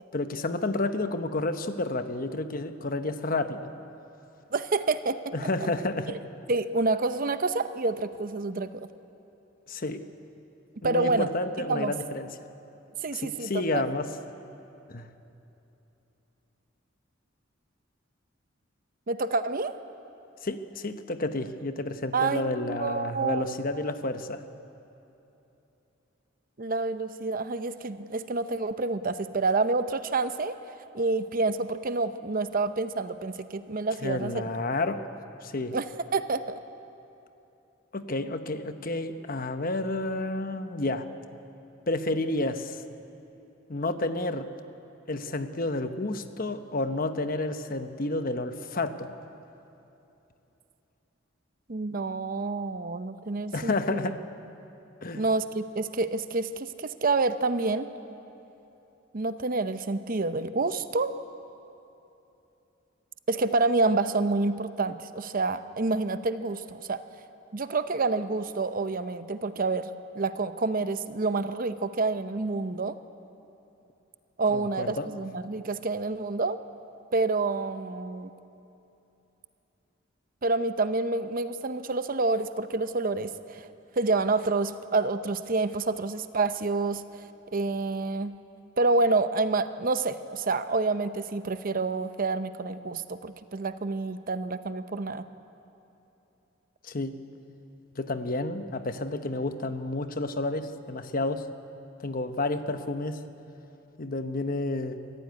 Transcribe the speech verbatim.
pero quizás no tan rápido como correr súper rápido. Yo creo que correrías rápido. Sí, una cosa es una cosa y otra cosa es otra cosa. Sí, Pero muy bueno, importante, una gran digamos, diferencia. sí, sí, sí, total. Sigamos. ¿Me toca a mí? Sí, sí, te toca a ti. Yo te presenté lo Ay, de la no. velocidad y la fuerza. La velocidad. Ay, es que, es que no tengo preguntas. Espera, dame otro chance y pienso porque no, no estaba pensando. Pensé que me las ibas a hacer tú. Claro, sí. Ok, ok, ok. A ver, ya. ¿Preferirías no tener el sentido del gusto o no tener el sentido del olfato? No, no tener sentido. No, es que, es que, es que, es que, es que, es que, a ver, también no tener el sentido del gusto. Es que para mí ambas son muy importantes. O sea, imagínate el gusto. O sea, yo creo que gana el gusto, obviamente, porque, a ver, la co- comer es lo más rico que hay en el mundo, o una de las Concuerdo. cosas más ricas que hay en el mundo, pero, mm, pero a mí también me, me gustan mucho los olores, porque los olores se llevan a otros, a otros tiempos, a otros espacios. eh, pero bueno, hay ma- no sé, o sea, obviamente sí prefiero quedarme con el gusto, porque pues la comidita no la cambio por nada. Sí, yo también, a pesar de que me gustan mucho los olores, demasiados, tengo varios perfumes y también he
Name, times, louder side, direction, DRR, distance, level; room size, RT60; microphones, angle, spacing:
voice 1, 0.1-3.7 5.3-6.2 9.7-10.0 10.8-12.3 13.1-14.1 14.9-15.1 20.4-24.4 34.0-35.0 35.4-35.7 37.9-41.1 41.9-42.8 43.7-44.5 45.1-49.1 53.5-54.2 55.0-55.2 74.5-75.1 96.8-97.1 97.9-101.4 102.0-103.2 104.0-105.0, left 2 dB, 45° left, 9 dB, 1.0 m, -30 dB
voice 2, 4.5-5.3 6.5-8.9 10.8-11.3 11.7-11.9 13.0-13.8 19.1-19.7 22.1-23.6 26.6-30.6 30.9-34.4 35.7-36.4 51.7-54.0 55.1-57.9 59.1-61.1 63.3-67.0 67.5-72.9 74.4-76.6 77.1-78.3 80.4-83.7 84.0-87.3 87.5-88.3 88.8-95.2, right 3 dB, 45° right, 11 dB, 0.7 m, -28 dB
23.5 x 14.5 x 9.5 m, 2.9 s
head